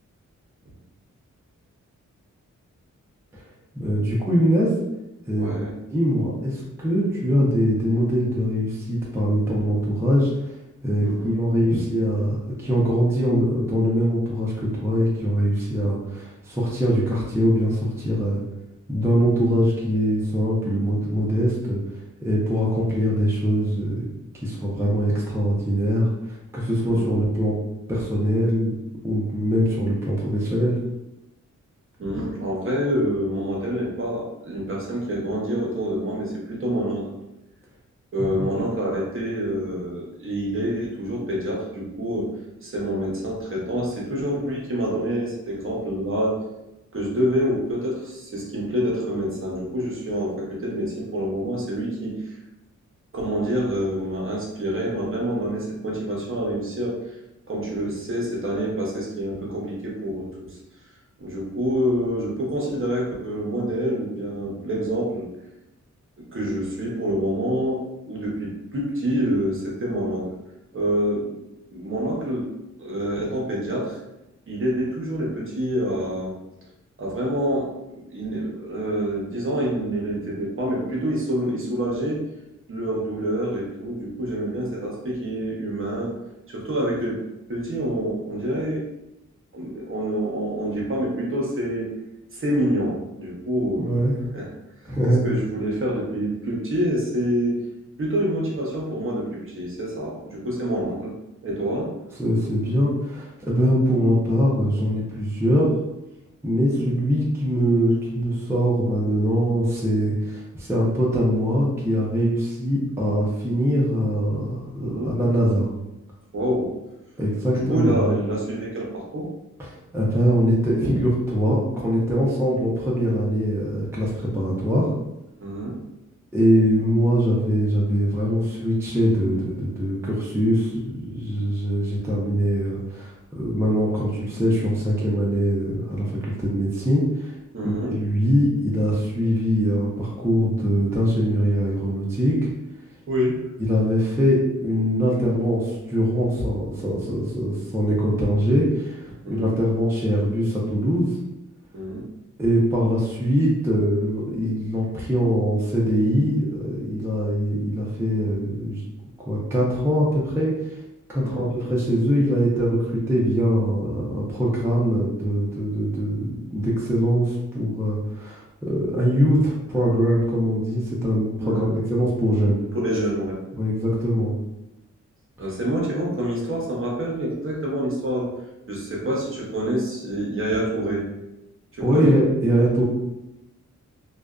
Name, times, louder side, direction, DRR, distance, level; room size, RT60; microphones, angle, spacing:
voice 1, 3.7-4.7 5.3-5.5 5.9-10.6 10.8-18.4 18.9-24.0 24.4-27.6 27.9-28.8 29.0-30.8 38.3-38.5 93.7-94.1 94.9-95.2 102.2-105.8 106.4-115.7 117.2-118.2 119.6-124.9 126.3-137.3 137.6-142.5 143.6-151.2 152.4-158.8 159.2-160.8 161.1-172.6 173.6-174.4 181.8-182.8, equal, 10° right, -5 dB, 0.6 m, -22 dB
voice 2, 5.4-5.7 11.0-11.3 26.8-27.1 32.0-37.1 38.1-42.3 42.6-46.4 46.9-52.3 53.1-57.0 57.5-60.6 61.2-65.3 66.3-70.3 70.7-71.4 71.7-72.5 72.8-74.0 74.5-76.3 77.0-82.2 82.7-86.1 86.5-87.2 87.5-88.8 89.5-91.9 92.3-94.0 94.3-94.5 95.1-97.6 98.0-101.1 101.4-101.9 114.8-115.1 116.3-116.7 117.5-119.3 125.4-125.8 137.5-137.9 143.1-143.4 149.2-149.5 151.7-152.1 161.2-161.5 171.4-171.8 172.7-173.4 175.4-178.3 178.7-181.1 181.7-182.2, equal, 45° right, -4 dB, 0.7 m, -27 dB
2.5 x 2.2 x 2.3 m, 0.92 s
wide cardioid pair, 90°, 30 cm